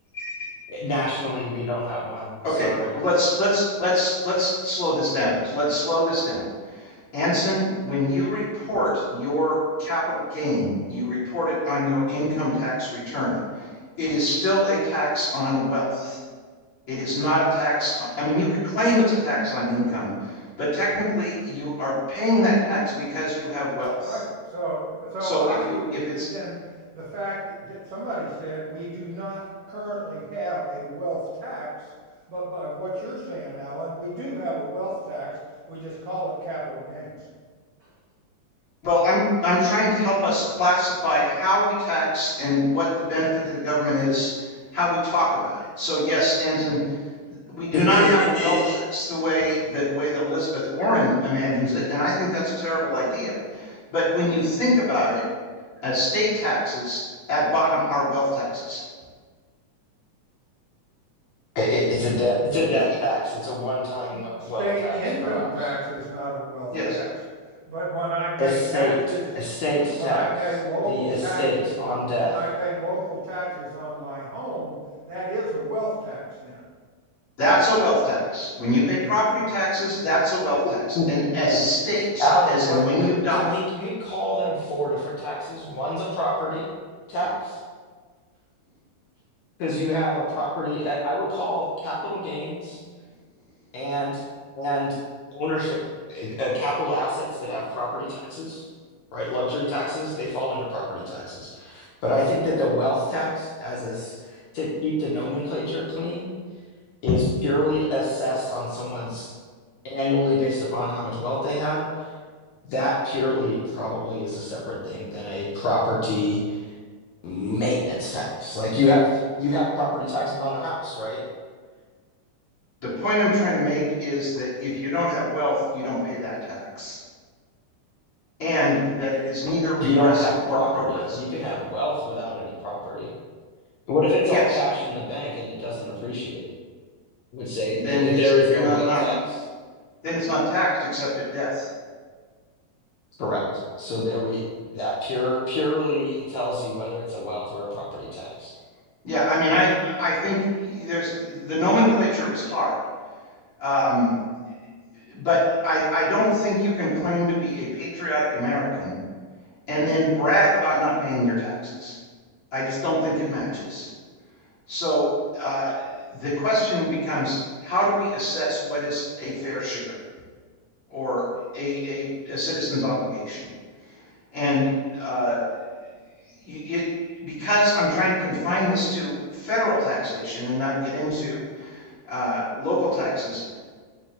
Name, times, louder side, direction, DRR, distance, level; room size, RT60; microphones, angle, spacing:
voice 1, 0.7-2.9 47.7-48.8 61.6-65.5 68.4-69.0 69.4-70.3 70.9-72.3 81.0-81.1 81.5-81.6 81.9-86.7 87.1-87.6 89.6-92.8 93.7-94.2 94.6-95.0 95.3-95.8 96.1-98.7 99.1-106.3 107.0-109.3 109.9-111.8 112.7-116.6 117.2-121.2 129.8-133.1 133.9-136.5 137.3-139.3 143.2-148.5, left 1 dB, 75° left, -5 dB, 1.7 m, -26 dB
voice 2, 2.4-13.7 14.0-16.2 16.9-24.2 25.2-25.8 26.2-26.3 38.8-44.3 44.7-47.0 47.3-48.5 48.9-55.2 55.8-57.0 57.3-58.8 66.7-67.0 77.4-80.8 81.1-83.5 122.8-127.0 128.4-131.2 134.3-134.6 137.7-138.1 138.5-139.1 140.0-141.7 149.0-150.4 150.6-152.8 153.6-154.1 155.1-159.0 159.7-162.0 162.5-163.9 164.7-165.1 165.3-165.9 166.2-169.9 170.9-171.2 171.5-173.4 174.3-175.4 176.4-176.8 177.2-183.4, left 1 dB, 45° left, -12 dB, 1.8 m, -24 dB
voice 3, 24.0-26.6 26.9-31.9 32.3-35.4 35.7-37.1 64.1-67.1 67.7-69.2 70.0-71.7 72.2-74.7 75.0-76.6, right 1 dB, 80° right, -8 dB, 1.3 m, -30 dB
5.6 x 2.3 x 3.0 m, 1.5 s
omnidirectional pair, 3.6 m